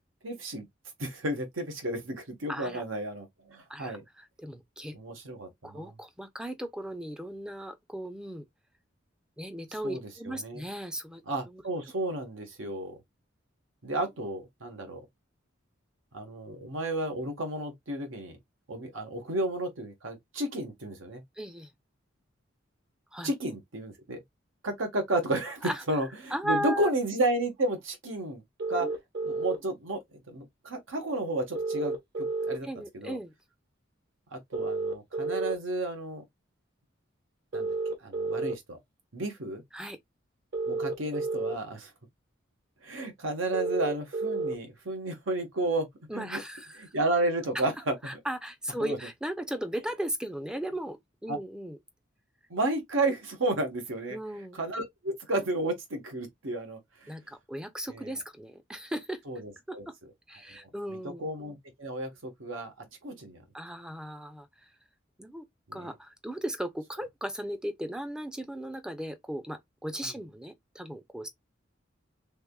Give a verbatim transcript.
ペプシつってそれでペプシが出てくるってよくわあら、かんない、あのあら、はい。でも結面白かった構な。細かいところにいろんなこう、うん、ね、ネタをそうで入れてますすよね。ね。そうやって考あ、そう、えると。そうなんですよ。で、あと、なんだろう。あの、お前は愚か者っていう時に、おびあの、臆病者っていう時にかチキンって言うんですよね。ええええ。はい。チキンって言うんですよ。で、カッカッカッカーとか言って、あ、その、で、どこああ。に時代に行ってもチキンか、もうちょもえっと、か過去の方はちょっと違うきょあれだっええ、たんですけど、ええ。あとあの、必ずあのなんだっけ、あの悪い人、ビフはい。の家系の人は、あの、必ずあの糞に糞尿にこうまあ。やられるとか、あ、そういう、あのなんかちょっとベタですけどね、でも、うんあうん。毎回そうなんですよね。うん。必ずぶつかって落ちてくるっていうあのなんかお約束ですええ。かね。そうですそうです。あの、水戸黄うん。門的なお約束があちこちにある。ああ、なんか、ね。どうですか、こう回を重ねていって、だんだん自分の中でこう、ま、ご自うん。身もね、多分こう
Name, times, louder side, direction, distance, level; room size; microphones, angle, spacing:
voice 1, 0.2-0.7 1.0-4.0 4.9-5.9 9.8-10.0 10.3-10.6 11.3-13.0 13.8-15.0 16.1-18.4 18.7-21.2 23.2-24.2 24.6-28.4 28.7-28.9 29.2-33.2 34.3-36.2 37.5-38.8 39.1-39.6 40.6-41.9 42.8-45.9 46.1-46.4 46.9-47.9 48.8-49.0 51.3-51.4 52.5-54.2 54.5-57.1 57.9-58.2 59.3-59.8 60.5-62.7 63.0-63.4 65.7-65.9 70.0-70.1, right 1 dB, 85° right, 1.3 m, -32 dB
voice 2, 2.5-2.8 3.7-5.0 5.6-8.4 9.4-11.6 21.4-21.7 23.1-23.3 25.6-25.8 26.3-26.9 28.8-28.9 32.6-33.3 39.7-40.0 46.1-46.9 48.0-51.8 54.1-54.6 57.1-59.2 59.7-59.9 60.3-61.3 63.5-64.5 65.2-65.4 65.7-71.3, right 1 dB, 5° right, 0.5 m, -36 dB
sound 1, 28.6-29.6 31.5-32.6 34.5-35.5 37.5-38.5 40.5-41.5 43.5-44.5, right 3 dB, 55° right, 1.2 m, -31 dB
3.4 x 3.4 x 2.3 m
head